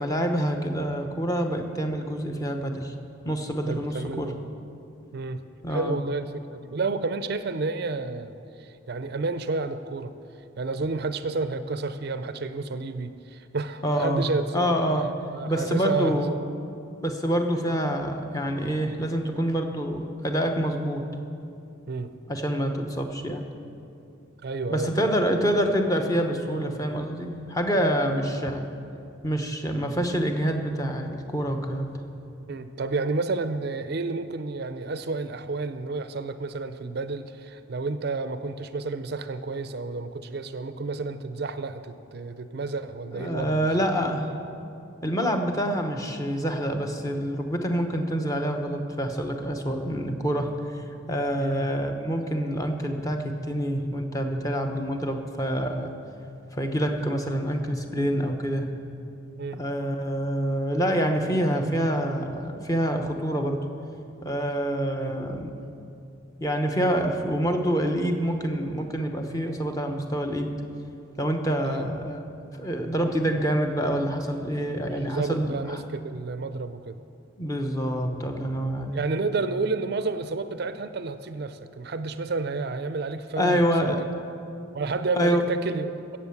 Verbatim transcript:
فلاعبها كده كورة بقت تعمل جزء فيها بدل، نص بدل طب ونص حلو ده. كورة. امم حلو اه. والله الفكره دي. لا وكمان شايفه ان هي يعني امان شويه عن الكوره. يعني اظن محدش مثلا هيتكسر فيها، محدش هيجيله صليبي محدش اه هيتصاب. اه اه بس برضو حاسسها أحسن. بس برضو فيها يعني ايه، لازم تكون برضو أدائك مظبوط امم عشان ما تتصابش يعني. ايوه بس ايوه. تقدر تقدر تبدأ فيها بسهولة، فاهم قصدي؟ حاجة مش مش ما فيهاش الإجهاد بتاع الكورة والكلام ده. مم. طب يعني مثلا ايه اللي ممكن يعني اسوأ الاحوال ان هو يحصل لك مثلا في البادل؟ لو انت ما كنتش مثلا مسخن كويس او لو ما كنتش جاهز شوية، ممكن مثلا تتزحلق تت- تتمزق ولا ايه الوضع؟ آه لا، الملعب بتاعها مش زحلق، بس ركبتك ممكن تنزل عليها غلط فيحصل لك أسوأ من الكورة. امم آه ممكن الأنكل بتاعك يتني وأنت بتلعب بالمضرب، ف... فيجي لك مثلا أنكل سبرين أو كده. امم آه لا يعني فيها فيها فيها خطورة برضو. ايوه آه يعني فيها، وبرضو الإيد ممكن ممكن يبقى فيه إصابات على مستوى الإيد لو أنت ايوه. ضربت إيدك جامد بقى، ولا حصل إيه يعني، او ظابط حصل. بقى ماسكة المضرب وكده. بالظبط، الله ينور يعني عليك. نقدر نقول ان معظم الاصابات بتاعتها انت اللي هتصيب نفسك، محدش مثلا هي- هيعمل عليك فاول أيوه يوصلك، ولا حد يعمل عليك أيوه. تاكل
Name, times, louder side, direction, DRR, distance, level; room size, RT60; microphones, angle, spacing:
voice 1, 0.0-3.0 3.2-4.3 5.6-6.0 13.8-14.3 14.5-15.1 15.5-16.3 17.0-21.1 22.3-23.5 24.7-28.6 29.2-32.0 43.1-44.3 45.0-55.9 56.5-58.7 59.6-63.6 64.2-65.5 66.4-70.6 71.2-72.2 72.5-75.8 77.4-79.0 83.4-84.0 85.2-85.4, equal, 15° left, 4 dB, 0.9 m, -26 dB
voice 2, 3.6-4.5 5.1-5.4 5.7-10.1 10.6-14.7 15.3-16.4 21.9-22.1 24.4-25.0 32.5-43.8 51.4-51.7 59.4-59.6 65.0-65.2 71.7-71.9 74.8-77.0 78.9-84.0 84.7-85.9, right 3 dB, 50° right, 11 dB, 0.4 m, -30 dB
16.0 x 7.6 x 7.1 m, 2.7 s
head